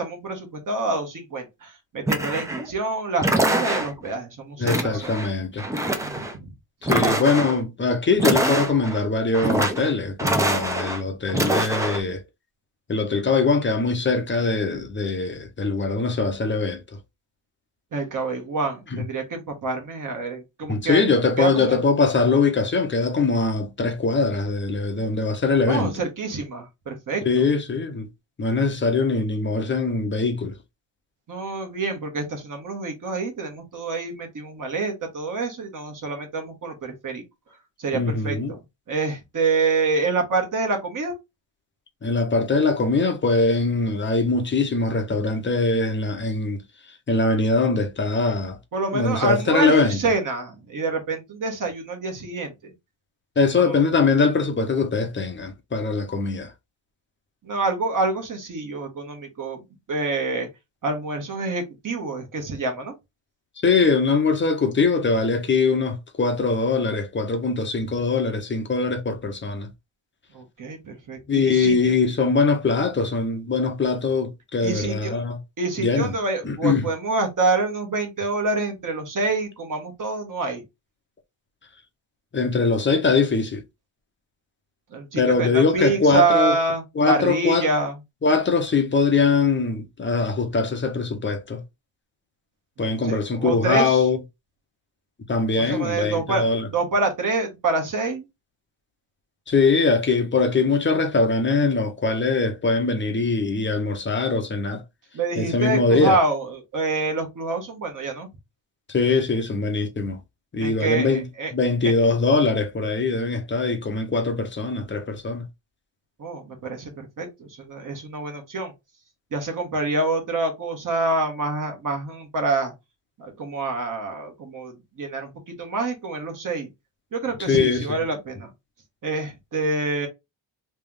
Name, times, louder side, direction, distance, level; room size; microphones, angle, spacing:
voice 1, 0.0-5.1 6.0-6.5 7.0-7.2 17.9-21.8 25.7-27.4 31.3-37.2 37.8-38.6 38.9-41.1 48.7-52.7 53.6-53.8 57.4-59.6 59.9-60.5 60.8-62.9 67.8-67.9 70.3-71.9 74.6-75.2 75.6-80.6 84.9-87.9 92.8-94.0 95.6-96.4 96.7-98.2 105.1-108.3 110.6-111.5 111.8-111.9 116.2-116.9 117.2-118.7 119.3-122.7 123.2-126.7 127.1-128.5 129.0-130.1, right 3 dB, 40° right, 1.3 m, -27 dB
sound 1, 2.1-2.7 3.2-4.1 4.7-5.3 5.6-6.3 6.8-7.6 8.2-9.0 9.3-9.9 10.2-11.0 11.3-12.0, right 1 dB, 5° right, 0.5 m, -24 dB
voice 2, 4.6-5.7 6.8-12.2 12.9-16.8 18.9-19.0 20.7-25.9 27.2-28.1 28.4-30.6 37.9-38.5 42.0-46.6 47.1-48.6 48.9-50.0 53.4-56.5 63.6-69.7 71.3-75.4 75.8-76.2 76.4-76.9 82.3-83.6 85.2-86.5 87.0-87.7 88.2-91.6 92.8-94.2 95.3-96.7 99.5-104.8 105.4-106.2 108.9-110.2 110.5-111.3 111.5-115.5 127.4-127.9, left 4 dB, 25° left, 0.7 m, -22 dB
3.4 x 2.9 x 3.6 m
cardioid pair, 155°, 49 cm